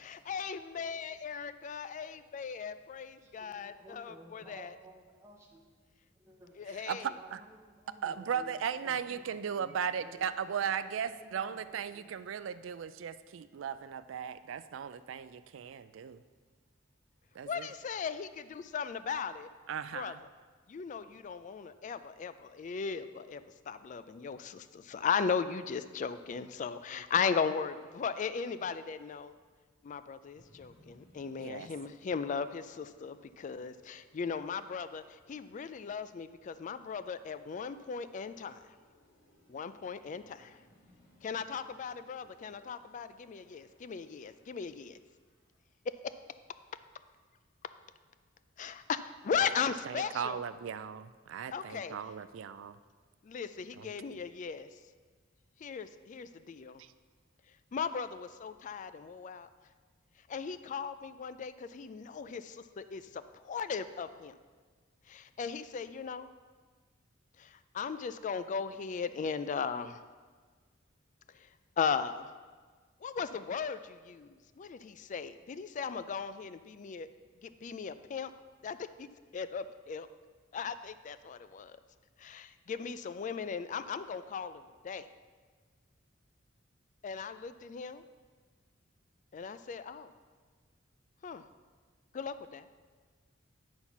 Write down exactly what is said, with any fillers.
Amen, Erica. Amen. Praise God uh, for that. Hey. Uh, brother, ain't nothing you can do about it. Uh, well, I guess the only thing you can really do is just keep loving her back. That's the only thing you can do. That's what it. He said he could do something about it, uh-huh. Brother. You know you don't want to ever, ever, ever, ever stop loving your sister. So I know you just joking. So I ain't gonna worry. For anybody that know, my brother is joking. Amen. Yes. Him, him love his sister because, you know, my brother, he really loves me because my brother at one point in time, one point in time. Can I talk about it, brother? Can I talk about it? Give me a yes. Give me a yes. Give me a yes. What? I'm special. I thank all of y'all. I okay. thank all of y'all. Listen, he gave me a yes. Here's, here's the deal. My brother was so tired and wore out. And he called me one day because he know his sister is supportive of him. And he said, you know, I'm just going to go ahead and, uh, uh, what was the word you used? What did he say? Did he say I'm going to go ahead and be me a, get, be me a pimp? I think he said a pimp. I think that's what it was. Give me some women and I'm, I'm going to call them today. And I looked at him and I said, oh, huh, good luck with that.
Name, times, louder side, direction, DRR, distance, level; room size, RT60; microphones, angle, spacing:
voice 1, 0.0-4.7 6.6-7.1 17.4-19.5 19.9-20.2 20.7-29.3 29.8-38.6 39.5-40.6 41.2-45.0 48.6-50.4 51.5-52.0 53.2-54.7 55.6-56.8 57.7-59.5 60.3-64.3 65.1-66.3 67.4-70.0 71.3-71.5 71.8-72.3 73.0-77.1 77.4-78.3 78.6-79.1 79.3-80.1 80.5-81.8 82.2-85.1 87.0-88.0 89.3-90.1 91.2-91.5 92.1-92.7, left 6 dB, 40° left, 13 dB, 0.3 m, -37 dB
voice 2, 3.2-5.7 6.1-6.7 7.2-8.5 8.8-9.8 10.0-10.3 10.6-12.1, right 2 dB, 15° right, -2 dB, 0.6 m, -55 dB
voice 3, 6.9-7.4 8.0-16.2 17.3-17.7 19.7-20.2 31.4-31.7 49.8-52.8 53.8-53.9 56.8-56.9, right 7 dB, 75° right, 14 dB, 0.3 m, -37 dB
sound 1, 30.3-45.6, left 1 dB, 80° left, 2.6 m, -66 dB
9.6 x 4.3 x 5.8 m, 1.5 s
head